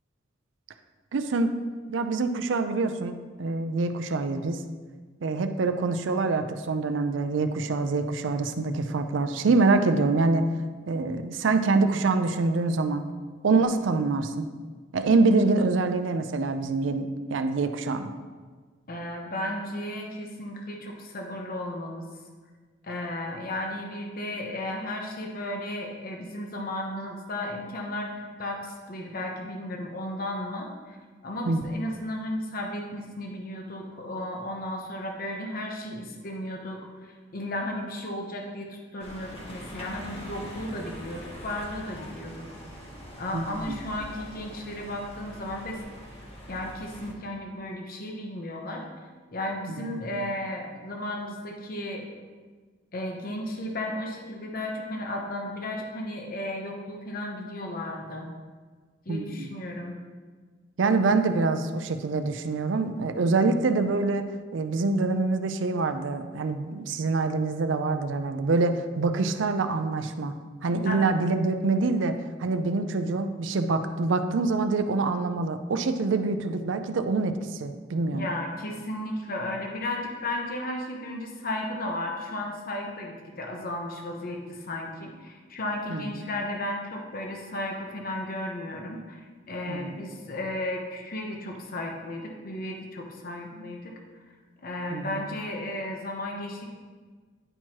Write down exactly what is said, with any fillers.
Gülsüm, ya bizim kuşağı biliyorsun, e, Y kuşağıyız biz. E, hep böyle konuşuyorlar ya artık son dönemde Y kuşağı, Z kuşağı arasındaki farklar. Şeyi merak ediyorum yani e, sen kendi kuşağını düşündüğün zaman onu nasıl tanımlarsın? Ya en belirgin özelliği ne mesela bizim Y, yani Y kuşağının? Ee, Bence kesinlikle çok sabırlı olmamız. Ee, Yani bir de e, her şey böyle e, bizim zamanımızda imkanlar bir tık daha kısıtlıydı. Belki bilmiyorum ondan mı? Ama Hı. biz en azından hani sabretmesini biliyorduk. O- Ondan sonra böyle her şeyi istemiyorduk. İlla hani bir şey olacak diye tutturmuyorduk mesela. Hani yokluğu da biliyorduk, varlığı da biliyorduk. A- Hı. Ama şu anki gençlere baktığımız zaman biz yani kesinlikle hani böyle bir şey bilmiyorlar. Yani bizim e, zamanımızdaki e, gençliği ben o şekilde daha çok hani adlan birazcık hani e, yokluğu falan biliyorlardı Hı. diye düşünüyorum. Yani ben de biraz o şekilde düşünüyorum. Ee, özellikle de böyle e, bizim dönemimizde şey vardı. Hani sizin ailenizde de vardır herhalde. Böyle bakışlarla anlaşma. Hani illa dile dökme değil de hani benim çocuğum bir şey baktı, baktığım zaman direkt onu anlamalı. O şekilde büyütüldük. Belki de onun etkisi. Bilmiyorum. Ya kesinlikle öyle. Birazcık bence her şeyden önce saygı da vardı. Şu an saygı da gitgide azalmış vaziyette sanki. Şu anki Hı, gençlerde ben çok böyle saygı falan görmüyorum. Ee, evet. Biz e, küçüğe de çok saygılıydık, büyüğe de çok saygılıydık. Ee, Hı. Bence e, zaman geçti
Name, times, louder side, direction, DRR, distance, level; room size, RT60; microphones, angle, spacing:
voice 1, 1.1-1.5 1.9-4.6 5.2-10.5 10.9-13.0 13.4-14.5 14.9-18.1 31.5-31.6 43.3-43.8 49.8-49.9 59.1-59.5 60.8-64.2 64.5-70.3 70.6-78.3 85.9-86.1 89.7-90.0 94.9-95.2, right 3 dB, 90° right, 9 dB, 0.5 m, -25 dB
voice 2, 18.9-22.1 22.8-28.1 28.4-31.0 31.2-42.3 43.2-45.8 46.5-48.8 49.3-52.1 52.9-58.3 59.0-60.0 70.8-71.0 78.1-93.9 94.6-96.7, left 1 dB, 50° left, 1 dB, 0.9 m, -34 dB
sound 1, 39.0-47.1, equal, 30° left, 1.1 m, -43 dB
9.9 x 4.5 x 2.9 m, 1.5 s
head